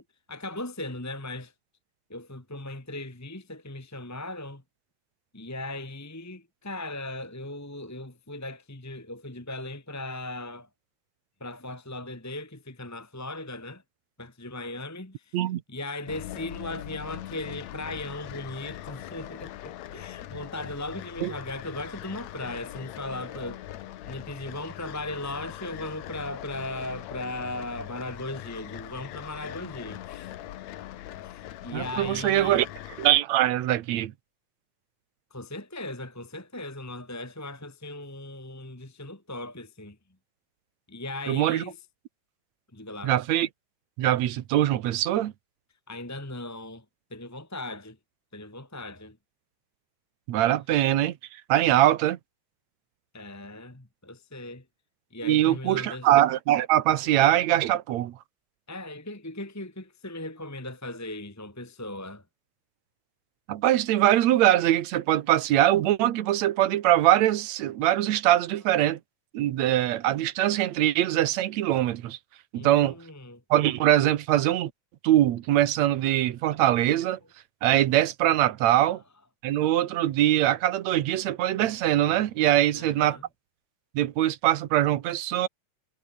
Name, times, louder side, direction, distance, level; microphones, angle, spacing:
voice 1, 0.3-1.5 2.1-4.6 5.3-10.7 11.4-13.8 14.2-15.4 15.7-23.6 24.0-30.3 31.1-32.6 35.3-40.0 40.9-41.8 42.7-43.1 45.9-46.8 47.1-48.0 48.3-49.2 53.1-54.6 55.1-56.1 58.7-62.2 72.5-73.4 76.5-76.6 79.9-80.1 82.7-83.3, left 2 dB, 10° left, 1.1 m, -38 dB
sound 1, 16.1-33.2, left 13 dB, 70° left, 2.2 m, -41 dB
voice 2, 31.7-32.7 33.0-34.1 41.3-41.6 43.0-43.5 44.0-45.3 50.3-51.2 51.5-52.2 55.2-58.2 63.5-69.0 69.3-72.2 72.5-72.9 73.5-74.7 75.0-77.2 77.6-79.0 79.4-83.2 83.9-85.5, right 13 dB, 70° right, 2.3 m, -22 dB
omnidirectional pair, 3.4 m